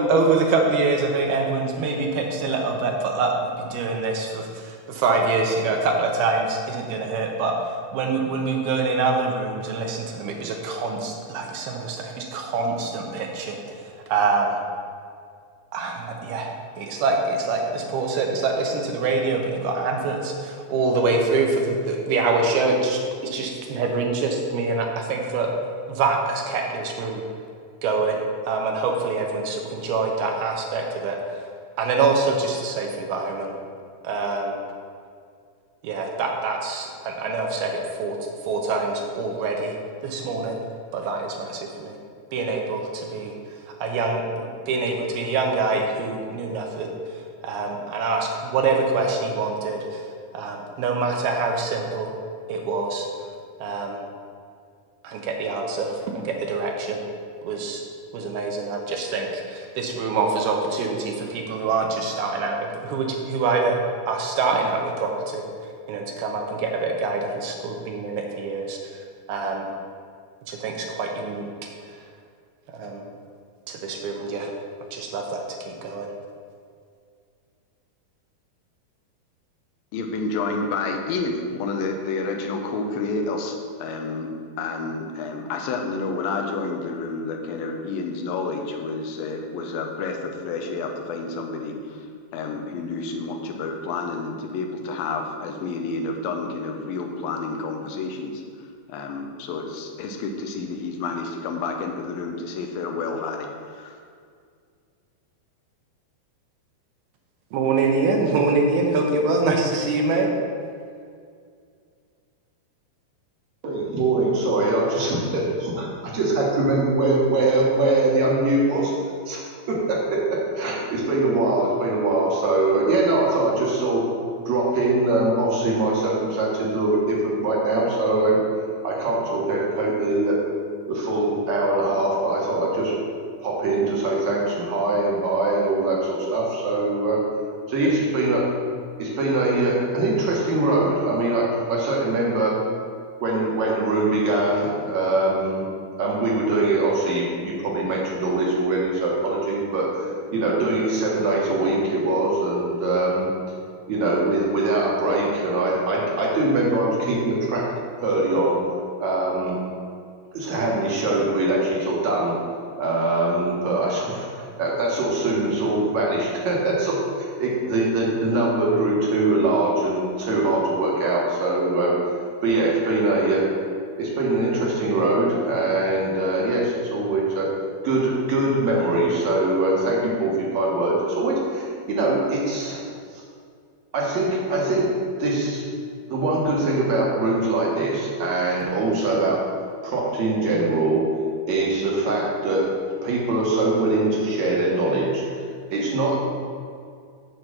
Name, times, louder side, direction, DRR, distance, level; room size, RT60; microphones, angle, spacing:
voice 1, 0.0-13.6 14.1-14.6 15.7-25.5 25.9-27.2 27.8-28.2 28.4-31.2 31.8-33.5 34.0-34.5 35.8-38.2 38.4-39.7 40.0-40.6 40.9-42.0 42.3-43.3 43.8-46.9 47.4-50.0 50.3-52.1 52.5-53.1 53.6-54.0 55.0-57.0 57.4-57.8 58.1-63.8 64.1-65.4 65.9-68.8 69.3-69.7 70.5-71.5 72.7-73.0 73.7-74.5 74.9-76.1 107.5-110.3, right 3 dB, 85° right, 2 dB, 2.8 m, -25 dB
voice 2, 79.9-84.3 84.6-92.1 92.3-98.4 98.9-104.0, left 3 dB, 75° left, 3 dB, 2.5 m, -29 dB
voice 3, 113.6-118.9 119.3-124.0 124.5-128.4 128.8-130.4 130.9-132.9 133.4-137.2 137.7-138.4 139.0-142.5 143.2-145.6 146.0-153.3 153.9-157.6 158.0-158.6 159.0-159.6 160.3-162.4 162.8-164.3 164.6-171.9 172.4-173.5 174.0-177.5 177.8-182.8 183.9-184.9 185.2-185.6 186.1-189.4 189.8-191.0 191.5-192.6 193.0-195.2 195.7-196.2, right 2 dB, 60° right, -3 dB, 2.2 m, -22 dB
8.3 x 4.5 x 6.5 m, 2.2 s
omnidirectional pair, 4.3 m